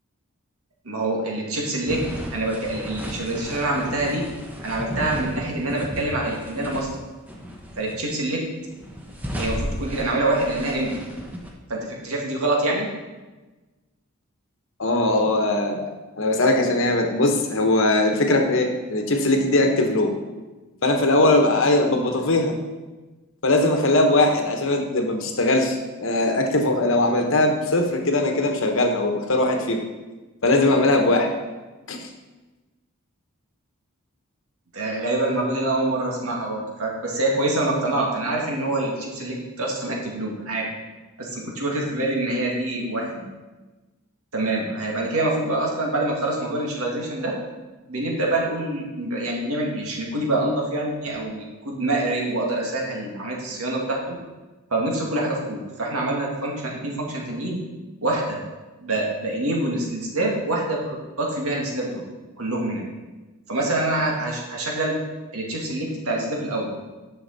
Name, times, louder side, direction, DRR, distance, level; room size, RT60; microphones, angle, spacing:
voice 1, 0.8-2.0 2.3-4.3 4.6-7.0 7.8-8.4 9.4-11.0 11.7-12.9 34.7-40.7 41.2-43.3 44.3-47.3 47.9-54.2 54.7-57.6 58.0-58.4 58.8-62.0 62.4-62.9 63.5-64.9 65.3-66.7, right 2 dB, 75° right, -2 dB, 2.0 m, -26 dB
sound 1, 1.9-7.0 7.3-8.2 8.6-11.5, equal, 5° right, 1.0 m, -34 dB
voice 2, 14.8-15.8 16.2-20.1 20.8-22.5 23.4-29.8 30.4-31.3 31.9-32.1, left 2 dB, 60° left, 4 dB, 1.1 m, -20 dB
9.8 x 6.4 x 4.1 m, 1.2 s
head